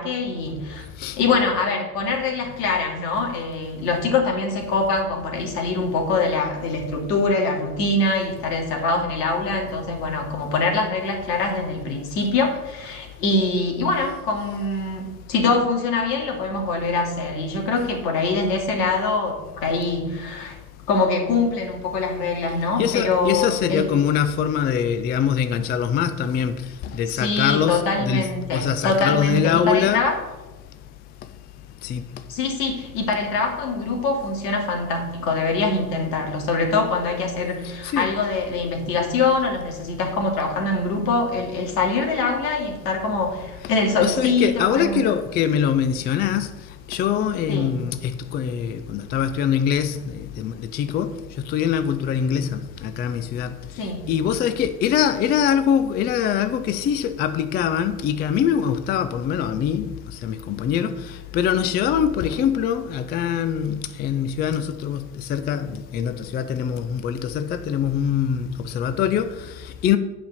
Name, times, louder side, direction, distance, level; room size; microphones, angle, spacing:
voice 1, 0.0-0.9 1.2-20.6 20.9-23.9 27.1-30.1 32.3-45.0 47.5-47.8 53.8-54.1, left 3 dB, 70° left, 2.8 m, -24 dB
voice 2, 22.8-26.6 26.8-30.1 31.8-32.0 37.8-38.1 44.0-46.5 46.9-51.2 51.5-53.5 54.1-59.9 60.2-70.0, left 8 dB, 20° left, 0.4 m, -23 dB
9.3 x 5.2 x 7.0 m
hypercardioid pair, 85°, 50 cm